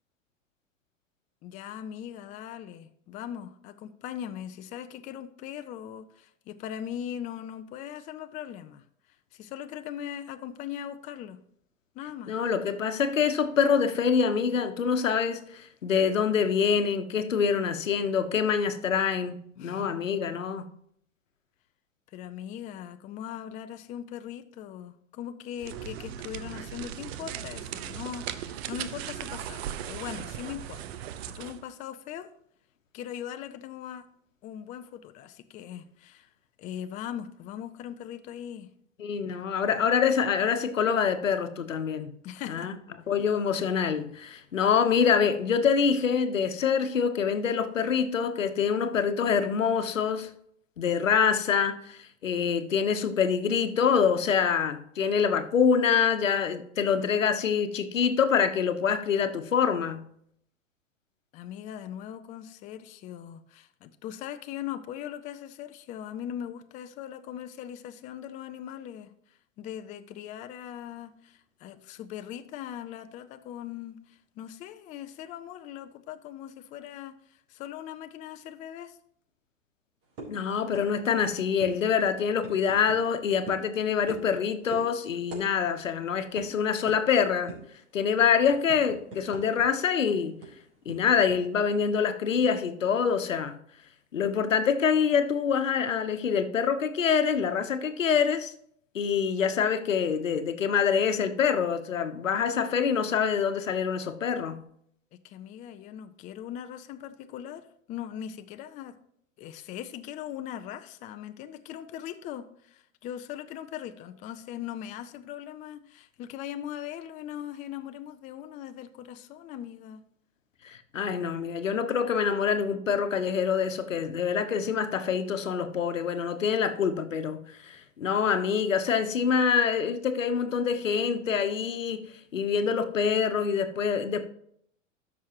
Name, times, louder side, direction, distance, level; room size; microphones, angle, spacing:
voice 1, 1.4-8.8 9.3-11.4 11.9-12.4 19.6-19.9 22.1-32.3 32.9-34.0 34.4-36.3 36.6-38.7 42.2-42.7 61.3-79.0 105.1-109.0 109.4-120.0, left 10 dB, 20° left, 0.4 m, -40 dB
voice 2, 12.3-20.7 39.0-42.1 42.5-42.8 43.1-50.3 50.8-60.1 80.3-87.6 87.9-90.4 90.9-93.6 94.1-98.5 98.9-104.6 120.6-134.3, left 6 dB, 80° left, 0.9 m, -26 dB
sound 1, 25.6-31.6, right 10 dB, 55° right, 0.7 m, -38 dB
sound 2, 80.2-80.4 80.7-80.9 81.1-81.3 81.6-81.7 82.4-83.0 83.5-83.7 84.1-84.4 84.7-84.9 85.3-85.4 85.7-85.9 86.4-86.5 86.9-87.0 87.5-87.7 88.2-89.6 89.9-90.0 90.4-91.4, right 3 dB, 35° right, 3.9 m, -41 dB
13.0 x 6.0 x 2.9 m
hypercardioid pair, 100°, 38 cm